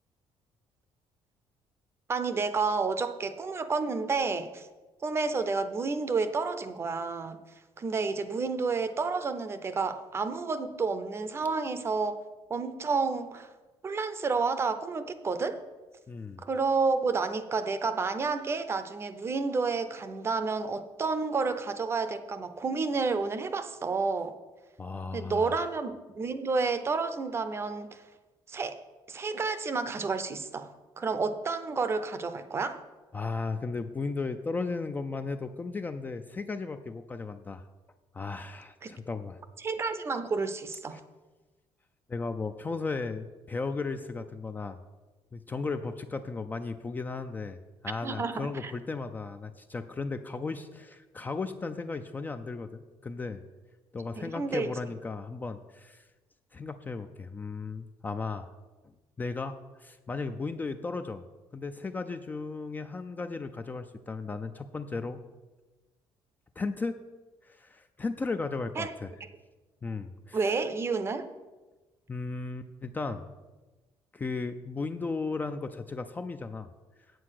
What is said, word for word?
아니, 내가 어저께 꿈을 꿨는데, 꿈에서 내가 무인도에 떨어진 거야. 근데 이제 무인도에 떨어졌는데 내가 아무것도 없는 상황에서 엄청 혼란스러워 하다가 꿈을 깼거든? 음. 그러고 나니까 내가 만약에 나중에 무인도에 간다면 어떤 거를 가져가야 될까 막 고민을 오늘 해봤어. 근데 아, 너라면 무인도에 떨어진다면 세, 세 가지만 가져갈 수 있어. 그럼 어떤 거를 가져갈 거야? 아, 근데 무인도에 떨어지는 것만 해도 끔찍한데 세 가지밖에 못 가져간다. 아, 그 잠깐만. 세 가지만 고를 수 있어. 내가 뭐 평소에 베어 그릴스 같은 거나 정글의 법칙 같은 거 많이 보긴 하는데, 아, 나 그런 거 볼 때마다 나 진짜 그런 데 가고, 싶- 가고 싶다는 생각이 전혀 안 들거든. 근데 너가 음, 생각해 힘들지. 보라니까 한번 생각 좀 해볼게. 음, 아마 내가 만약에 무인도에 떨어져. 근데 세 가지 중에 한 가지를 가져갈 수 있다면 나는 첫 번째로 텐트? 텐트를 가져갈 것 같아. 음, 왜? 이유는? 음, 일단 그 무인도라는 것 자체가 섬이잖아.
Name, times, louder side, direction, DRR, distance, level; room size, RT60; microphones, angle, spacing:
voice 1, 2.1-4.7 5.0-7.4 7.8-12.2 12.5-13.5 13.8-15.6 16.5-24.3 25.1-28.0 28.5-28.8 29.1-32.8 38.8-38.9 39.6-41.0 48.0-48.7 54.2-54.7 68.8-68.9 70.3-71.3, right 4 dB, 25° right, 11 dB, 0.6 m, -30 dB
voice 2, 16.1-16.4 24.8-25.7 33.1-37.6 38.1-39.4 40.9-41.0 42.1-44.8 45.3-53.4 53.9-56.0 56.5-58.5 58.8-61.2 61.5-65.2 66.6-67.0 67.4-69.1 69.8-70.6 72.1-73.2 74.1-76.7, left 4 dB, 20° left, 8 dB, 0.4 m, -35 dB
8.3 x 7.7 x 6.4 m, 1.2 s
cardioid pair, 165°, 10 cm